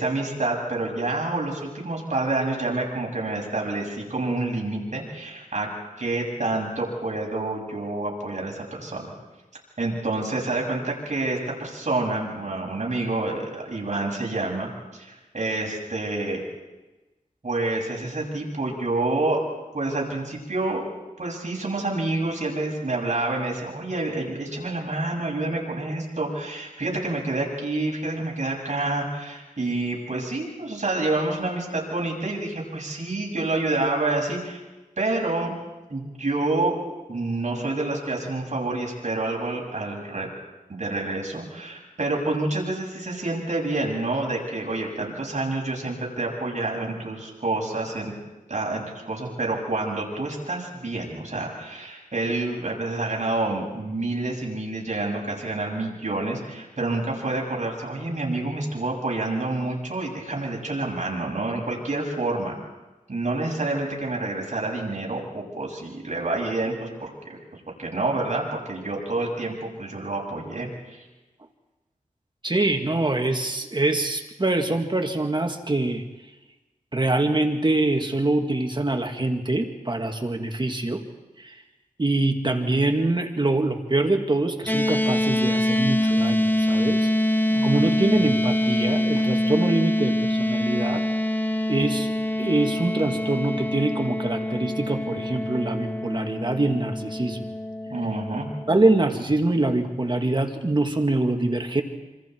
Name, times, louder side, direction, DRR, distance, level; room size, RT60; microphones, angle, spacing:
voice 1, 0.0-5.7 6.0-9.1 9.8-16.4 17.4-19.5 19.7-20.8 21.2-34.6 35.0-35.6 35.9-36.8 37.1-40.3 40.7-48.1 48.5-62.6 63.1-71.1 87.5-87.7 97.9-98.5, right 2 dB, 55° right, -1 dB, 7.2 m, -28 dB
voice 2, 72.4-76.0 76.9-81.0 81.4-81.6 82.0-87.1 87.6-91.0 91.7-97.5 98.7-101.8, right 2 dB, 35° right, 4 dB, 2.2 m, -24 dB
sound 1, 84.7-99.1, left 1 dB, 15° left, 2.1 m, -25 dB
26.5 x 26.5 x 4.6 m, 1.1 s
wide cardioid pair, 70°, 14 cm